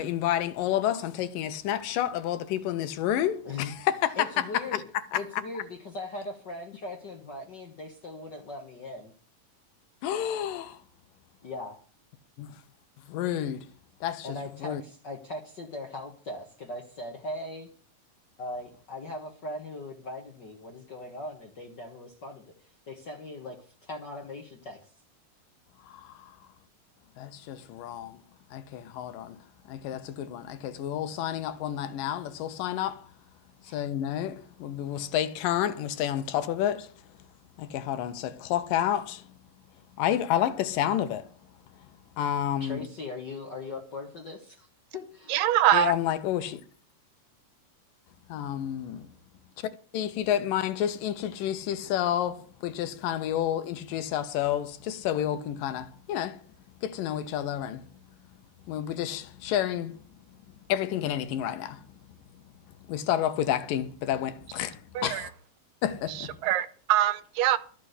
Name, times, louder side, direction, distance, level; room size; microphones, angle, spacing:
voice 1, 0.0-4.6 5.1-5.2 10.0-10.8 12.4-12.6 13.1-13.7 14.0-14.8 25.8-26.4 27.2-28.2 28.5-33.1 33.6-36.9 37.6-39.3 40.0-41.3 41.8-41.9 42.2-42.9 45.7-46.6 48.3-49.1 49.9-56.4 56.8-57.9 58.7-60.0 60.7-61.9 62.9-65.3 65.8-66.4, left 11 dB, 80° left, 2.5 m, -30 dB
voice 2, 4.2-4.8 5.1-9.1 11.4-11.8 14.2-17.7 18.4-22.4 22.9-24.8 33.6-33.8 42.6-44.7 44.9-45.3, left 2 dB, 55° left, 1.2 m, -39 dB
voice 3, 45.3-45.9 65.0-65.3 66.2-67.6, right 12 dB, 80° right, 2.4 m, -24 dB
13.0 x 6.0 x 8.0 m
omnidirectional pair, 3.9 m